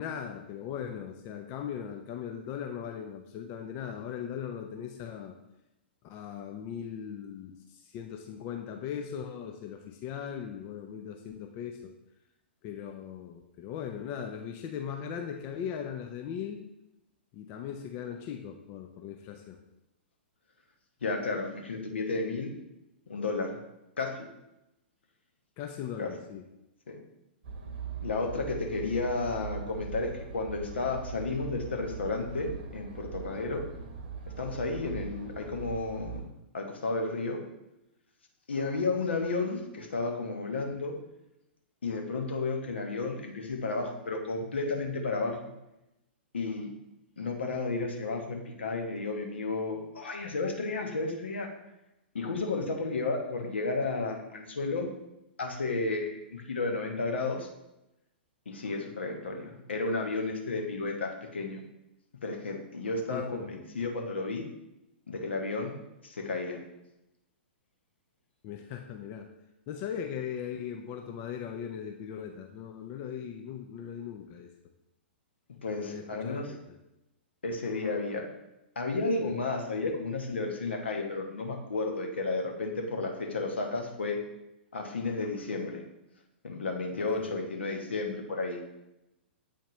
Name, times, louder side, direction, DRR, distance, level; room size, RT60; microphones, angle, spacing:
voice 1, 0.0-5.4 6.0-11.9 12.6-16.7 17.3-19.6 25.6-26.4 63.1-63.5 68.4-69.3 69.7-74.5 75.8-76.8 79.2-79.3 87.0-87.4, left 8 dB, 35° left, 4 dB, 0.5 m, -39 dB
voice 2, 21.0-22.5 23.1-23.6 24.0-24.3 26.0-26.1 26.9-27.0 28.0-33.6 34.4-36.3 36.5-37.4 38.5-41.0 41.8-45.5 46.3-46.7 47.2-51.5 52.1-54.9 55.4-57.5 58.5-61.6 62.2-64.4 65.1-65.7 66.0-66.6 75.6-76.5 77.4-78.3 78.7-84.2 84.7-85.8 86.4-88.6, left 3 dB, 70° left, 3 dB, 1.0 m, -32 dB
sound 1, 27.4-36.2, right 6 dB, 50° right, 0.9 m, -41 dB
7.8 x 4.3 x 3.1 m, 0.90 s
figure-of-eight pair, 110°, 6 cm